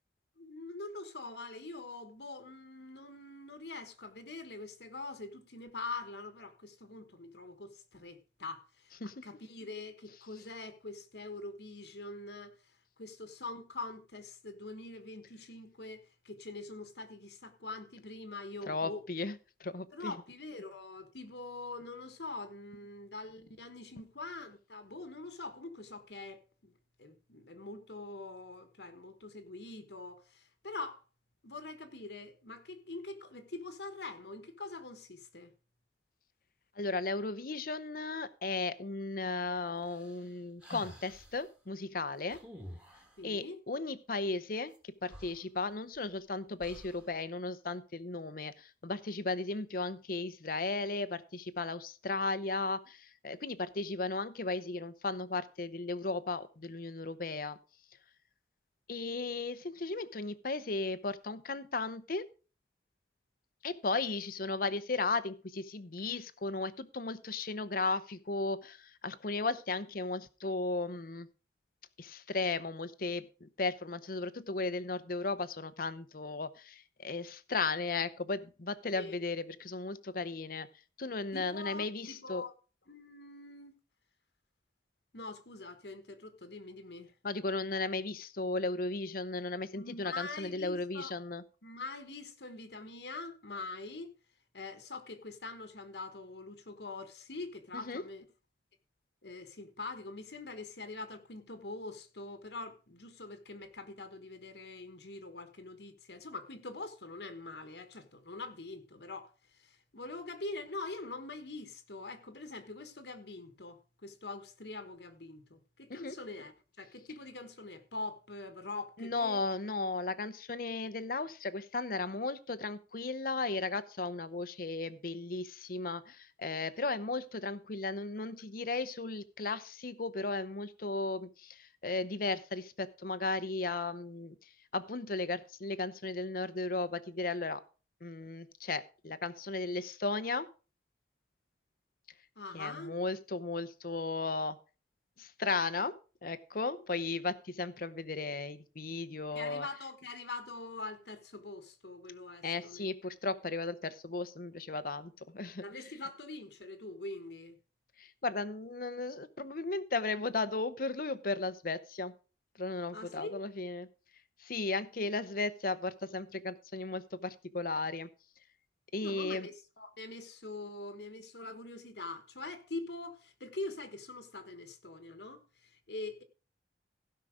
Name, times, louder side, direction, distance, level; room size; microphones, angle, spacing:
voice 1, 0.4-19.0 19.9-26.7 27.0-31.0 31.4-35.5 43.2-43.6 78.9-79.3 81.3-82.5 82.9-83.7 85.1-87.1 89.8-91.1 91.6-94.1 94.5-98.2 99.2-119.4 142.4-142.9 149.3-152.9 155.6-157.6 162.9-163.4 169.0-176.2, left 3 dB, 70° left, 1.3 m, -44 dB
voice 2, 18.7-20.1 36.8-42.4 43.2-57.6 58.9-62.2 63.6-71.3 72.0-80.7 81.0-82.4 87.2-91.4 97.7-98.0 115.9-116.1 119.0-134.3 134.7-137.6 138.0-140.5 142.5-144.6 145.2-145.9 146.2-149.7 152.4-155.6 158.0-162.1 162.6-163.9 164.4-168.1 168.9-169.5, left 3 dB, 50° left, 0.8 m, -35 dB
sound 1, 39.8-41.4 42.3-43.2 44.7-44.8 45.1-46.1 46.6-47.1, equal, 5° right, 2.1 m, -50 dB
16.0 x 5.6 x 5.0 m
head